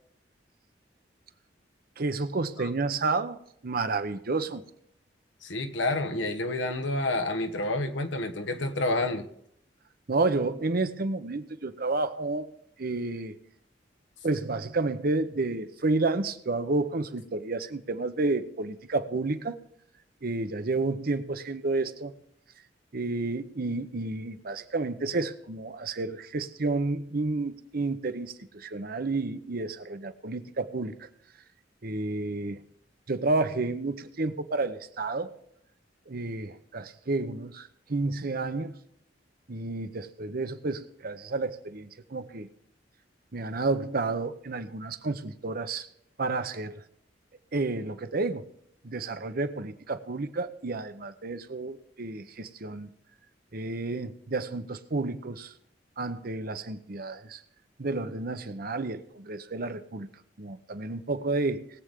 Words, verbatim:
Queso costeño asado, maravilloso. Sí, claro, y ahí le voy dando a, a mi trabajo y cuéntame, ¿tú en qué estás trabajando? No, yo en este momento yo trabajo, eh, pues básicamente de, de freelance. Yo hago consultorías en temas de política pública. Eh, ya llevo un tiempo haciendo esto. Eh, y, y, básicamente es eso, como hacer gestión in, interinstitucional y, y, desarrollar política pública. Eh, yo trabajé mucho tiempo para el Estado, eh, casi que unos quince años, y después de eso, pues gracias a la experiencia como que me han adoptado en algunas consultoras para hacer eh, lo que te digo, desarrollo de política pública y además de eso, eh, gestión eh, de asuntos públicos ante las entidades del orden nacional y el Congreso de la República, como también un poco de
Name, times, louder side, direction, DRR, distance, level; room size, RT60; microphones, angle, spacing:
voice 1, 2.0-3.4 3.6-4.6 10.1-12.5 12.8-13.4 14.2-19.6 20.2-22.1 22.9-31.1 31.8-32.6 33.1-35.3 36.1-38.7 39.5-42.5 43.3-45.9 46.2-46.8 47.5-48.4 48.8-52.9 53.5-55.5 56.0-57.4 57.8-60.1 60.4-61.7, right 3 dB, 55° right, 10 dB, 0.8 m, -30 dB
voice 2, 5.4-9.3, left 2 dB, 85° left, 6 dB, 1.2 m, -29 dB
20.5 x 8.1 x 3.7 m, 0.70 s
head